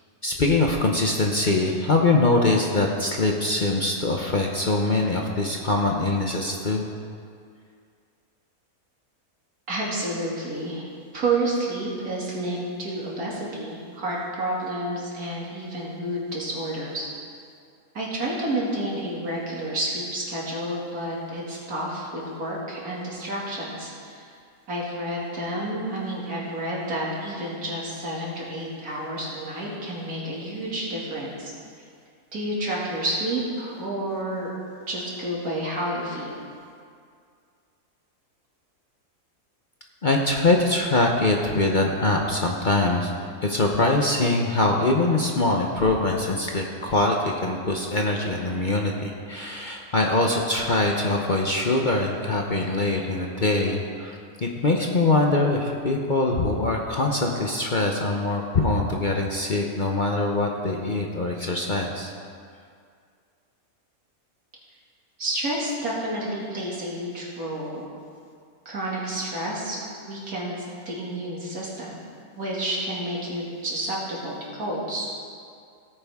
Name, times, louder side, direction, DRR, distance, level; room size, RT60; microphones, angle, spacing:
voice 1, 0.2-6.8 40.0-43.1 43.4-62.1, left 2 dB, 40° left, 0 dB, 0.8 m, -23 dB
voice 2, 9.7-10.9 11.1-17.1 17.9-24.3 24.7-31.5 32.3-34.5 34.9-36.4 65.2-67.8 68.7-69.8 70.1-72.0 72.4-75.2, right 1 dB, 75° right, -5 dB, 2.8 m, -30 dB
17.5 x 8.8 x 3.6 m, 2.3 s
omnidirectional pair, 1.6 m